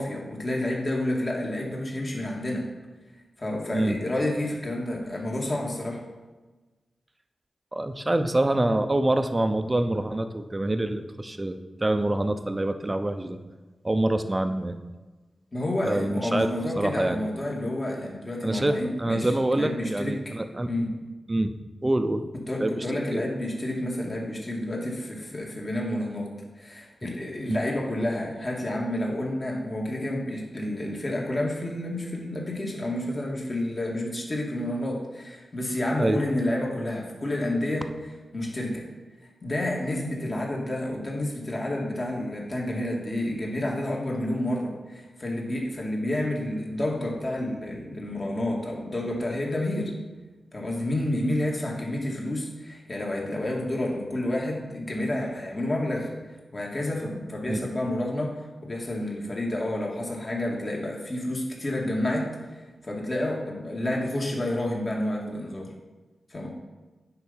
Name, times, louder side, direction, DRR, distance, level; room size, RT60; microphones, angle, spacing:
voice 1, 0.0-2.7 3.4-6.0 15.5-20.2 20.7-20.9 22.5-26.3 26.6-37.9 38.3-38.9 39.4-49.9 50.5-65.7 66.3-66.5, left 1 dB, 40° left, -2 dB, 2.1 m, -29 dB
voice 2, 7.7-13.4 13.8-14.8 15.8-16.5 16.7-17.2 18.4-20.7 21.3-21.5 21.8-22.2 22.6-23.2 27.0-27.1 27.5-27.6 36.0-36.2 57.5-57.6, right 1 dB, 25° right, 8 dB, 0.7 m, -26 dB
9.4 x 4.0 x 5.7 m, 1.2 s
cardioid pair, 50°, 0 cm